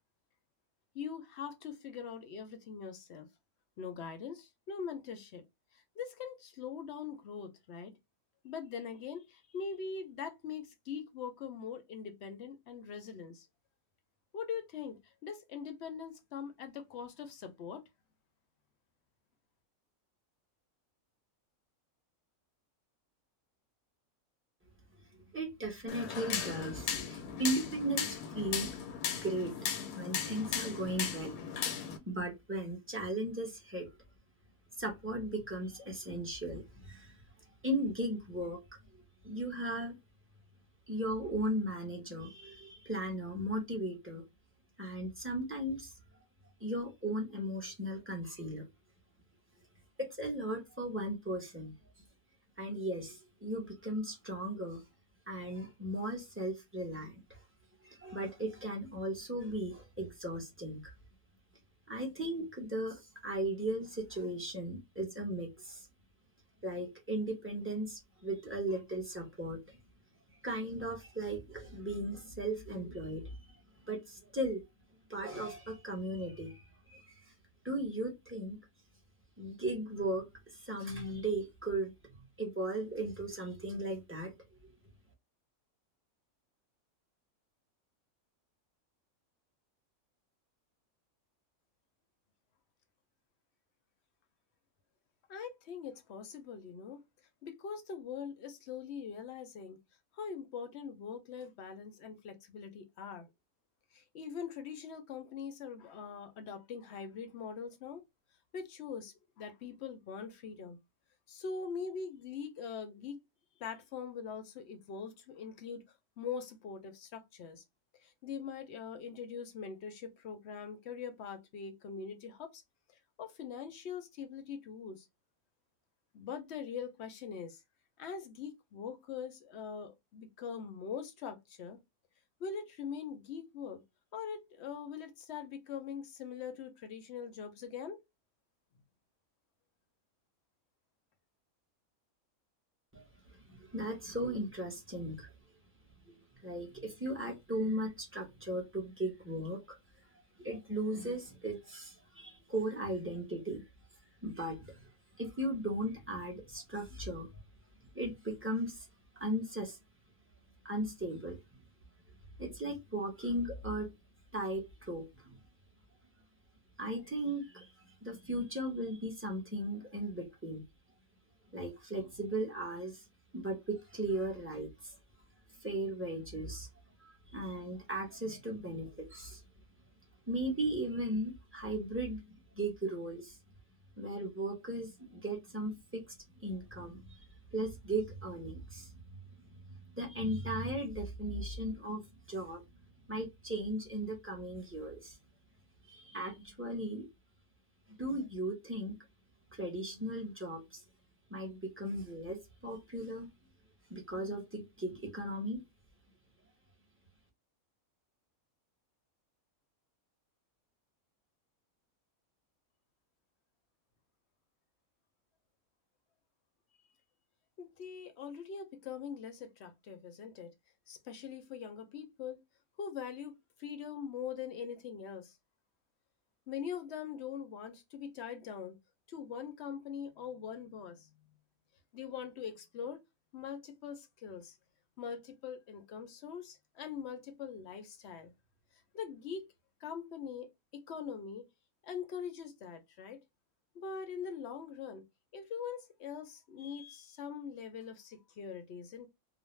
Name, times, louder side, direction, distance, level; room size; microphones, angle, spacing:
voice 1, 0.9-3.3 3.8-5.4 5.7-7.9 8.4-13.5 14.3-17.8 95.3-97.0 97.4-99.8 100.2-103.3 103.9-108.0 108.5-110.8 111.3-113.2 113.6-115.8 116.2-117.6 118.0-122.6 123.2-125.1 126.1-127.6 128.0-131.8 132.4-133.8 134.1-138.0 217.6-220.5 220.9-222.4 222.8-225.4 226.5-228.8 229.1-231.1 231.9-233.0 233.3-234.6 235.0-238.3 238.9-239.5 239.8-241.5 241.8-243.2 243.7-245.0 245.3-249.1, left 7 dB, 65° left, 0.7 m, -42 dB
voice 2, 25.3-28.7 29.2-29.7 29.9-31.4 32.1-33.9 34.8-37.2 37.6-38.8 39.2-39.9 40.9-44.2 44.8-45.9 46.6-48.6 50.0-51.7 52.6-54.8 55.3-57.4 57.8-60.9 61.9-65.9 66.6-69.8 70.4-73.6 73.8-74.6 75.1-77.3 77.6-78.6 79.4-80.3 80.5-84.3 142.9-143.0 143.5-145.3 146.1-149.8 150.4-153.6 154.2-154.8 155.2-157.3 157.9-158.9 159.2-159.8 160.6-161.4 162.4-163.9 164.3-165.4 166.8-167.7 168.0-170.6 171.5-173.0 173.3-174.9 175.6-176.7 177.3-179.4 180.3-182.2 182.5-183.4 184.0-186.1 186.4-187.3 187.5-188.9 189.9-192.0 192.3-192.6 193.1-195.2 195.9-197.1 198.0-198.9 199.5-200.8 201.3-203.3 203.9-205.6, right 1 dB, 15° right, 0.5 m, -37 dB
sound 1, 25.9-32.0, left 7 dB, 90° left, 1.1 m, -37 dB
2.5 x 2.0 x 3.0 m
omnidirectional pair, 1.5 m